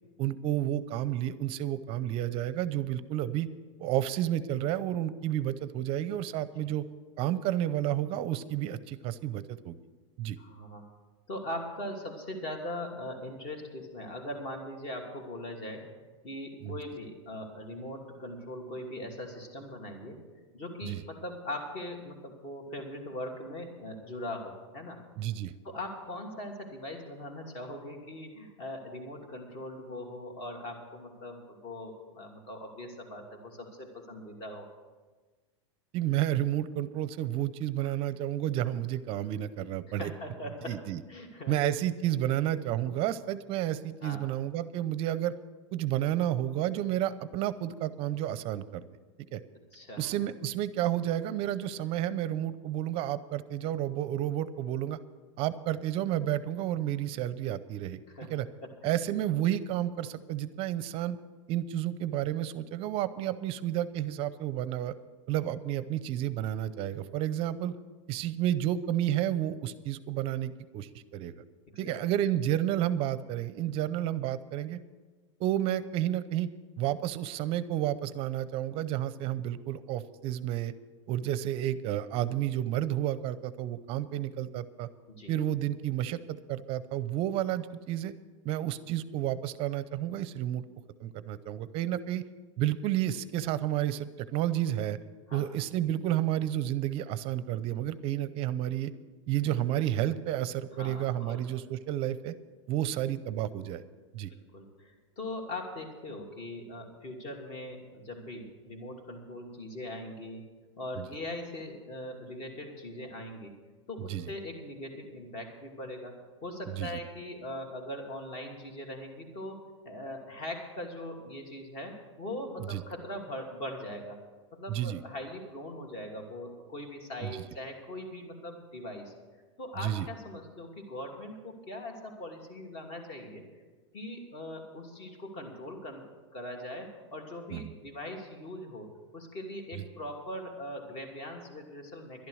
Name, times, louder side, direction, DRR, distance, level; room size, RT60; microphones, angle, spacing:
voice 1, 0.2-3.5 3.8-6.8 7.2-9.8 10.2-10.4 16.6-16.7 20.8-21.0 25.2-25.5 35.9-40.1 40.7-41.0 41.5-45.3 45.7-48.8 49.3-49.4 50.0-55.0 55.4-58.0 58.3-58.5 58.8-61.2 61.5-64.9 65.3-67.7 68.1-71.3 71.8-74.8 75.4-76.5 76.8-80.7 81.1-84.9 85.3-88.1 88.4-90.6 91.0-92.2 92.6-95.0 95.3-98.9 99.3-102.3 102.7-103.8 104.1-104.3 111.0-111.1 114.1-114.3 116.7-116.9 122.7-122.8 124.7-125.0 127.2-127.4 129.8-130.1 137.5-137.7 139.7-139.8, right 12 dB, 35° right, 15 dB, 0.6 m, -31 dB
voice 2, 10.4-10.8 11.3-15.9 16.2-25.0 25.6-34.7 39.9-40.8 41.1-41.6 44.0-44.3 49.7-50.1 58.1-58.3 58.6-58.9 71.8-72.0 85.1-85.3 95.3-95.5 100.7-101.6 104.3-110.5 110.8-113.5 113.9-124.2 124.5-129.1 129.6-133.4 133.9-136.0 136.3-142.3, left 1 dB, 40° left, 2 dB, 2.7 m, -41 dB
11.5 x 11.0 x 6.3 m, 1.3 s
supercardioid pair, 140°, 16 cm